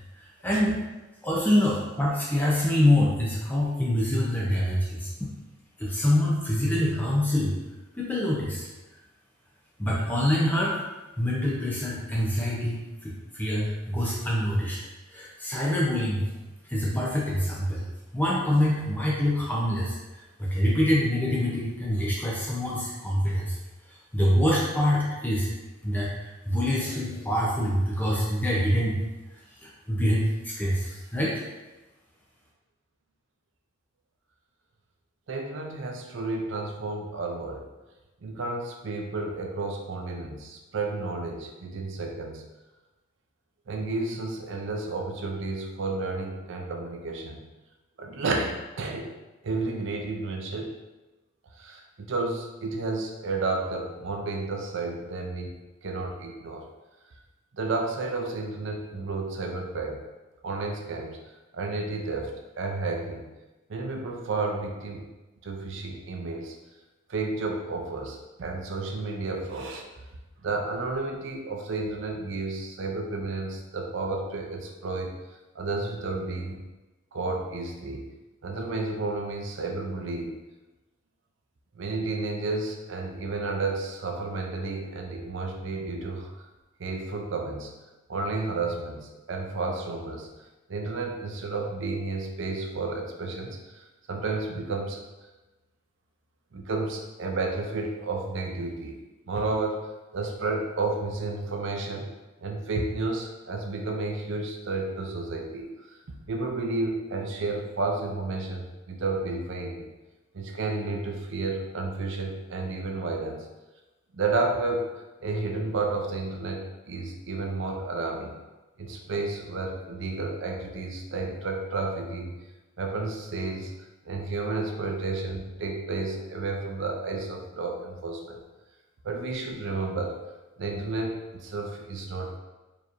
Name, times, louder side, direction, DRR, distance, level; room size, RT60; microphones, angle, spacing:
voice 1, 0.4-0.8 1.2-5.3 5.8-7.5 7.9-8.7 9.8-10.8 11.2-14.8 15.1-16.3 16.7-17.8 18.1-20.0 20.4-23.6 24.1-25.5 25.8-29.0 29.6-31.4, left 1 dB, 10° left, -5 dB, 0.6 m, -25 dB
voice 2, 35.3-37.7 38.2-42.4 43.7-47.4 48.0-49.1 49.4-50.7 51.6-55.5 55.8-56.6 57.5-60.0 60.4-61.2 61.5-63.2 63.7-65.1 65.4-66.5 67.1-69.8 70.4-75.2 75.6-76.6 77.1-78.0 78.4-80.4 81.8-86.4 86.8-87.7 88.1-90.3 90.7-95.0 96.5-99.0 99.3-99.9 100.1-102.1 102.4-105.7 106.3-109.9 110.3-113.5 114.1-114.9 115.2-118.3 118.8-122.3 122.8-123.7 124.1-128.4 129.0-130.2 130.6-132.4, right 3 dB, 65° right, 2 dB, 0.5 m, -31 dB
4.6 x 3.0 x 2.5 m, 1.1 s
head